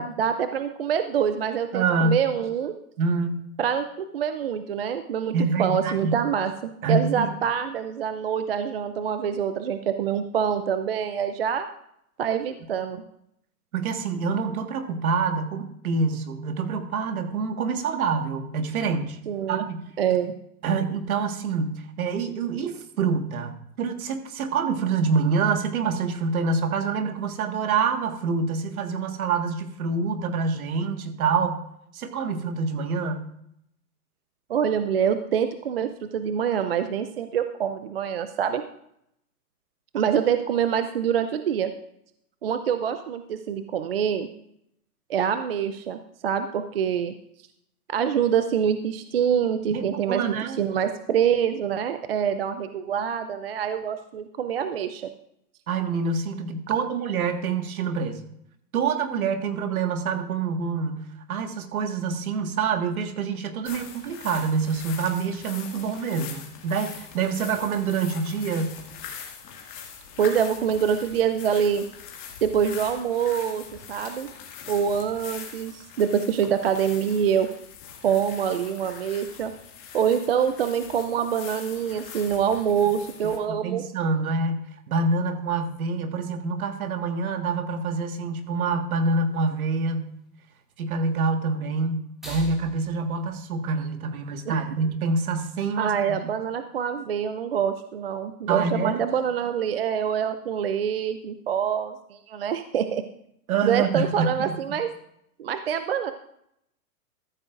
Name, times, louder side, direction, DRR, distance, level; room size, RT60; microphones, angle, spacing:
voice 1, 0.0-2.7 3.6-5.3 5.6-11.7 12.2-13.0 19.3-19.6 20.0-20.3 34.5-38.6 39.9-41.7 42.4-44.3 45.1-47.1 47.9-55.1 70.2-71.9 72.4-73.6 73.9-74.3 74.7-77.5 78.0-79.5 79.9-83.8 94.5-94.6 95.8-103.0 103.6-104.9 105.4-106.1, right 8 dB, 40° right, 9 dB, 0.5 m, -25 dB
voice 2, 1.7-2.2 3.0-3.4 5.3-6.2 6.8-7.3 13.7-19.2 19.5-19.9 20.6-31.6 31.9-33.3 49.7-50.6 55.7-58.2 58.7-68.7 83.5-90.1 90.8-96.2 98.5-99.0 103.5-104.8, right 4 dB, 65° right, 6 dB, 1.7 m, -26 dB
sound 1, 63.6-83.4, left 7 dB, 30° left, 2.0 m, -42 dB
sound 2, 83.5-94.9, left 2 dB, ahead, 1.5 m, -52 dB
14.0 x 12.5 x 2.5 m, 0.75 s
hypercardioid pair, 165°, 47 cm